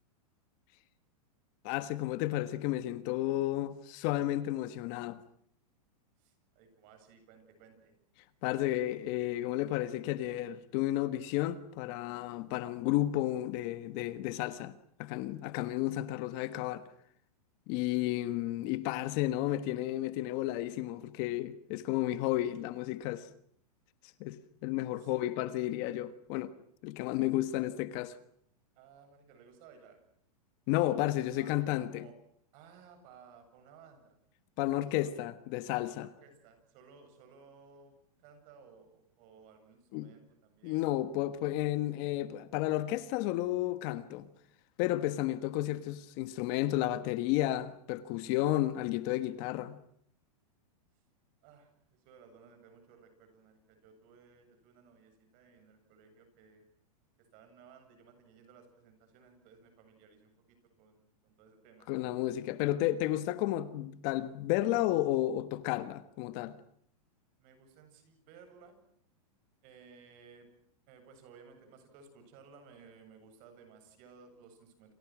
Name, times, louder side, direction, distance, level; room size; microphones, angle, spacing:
voice 1, 1.6-5.2 8.4-14.7 15.0-16.8 17.7-23.3 24.2-26.5 26.8-28.2 30.7-32.1 34.6-36.1 39.9-40.1 40.6-44.3 44.8-49.8 61.9-66.5, left 15 dB, 40° left, 1.4 m, -32 dB
voice 2, 6.2-7.9 24.9-25.1 28.8-30.0 30.8-31.6 31.9-32.1 32.5-34.2 34.9-35.1 35.9-37.9 38.2-40.9 51.4-56.7 57.2-61.9 67.4-68.8 69.6-70.5 70.9-74.9, right 6 dB, 40° right, 8.0 m, -58 dB
28.0 x 28.0 x 6.2 m
supercardioid pair, 145°, 20 cm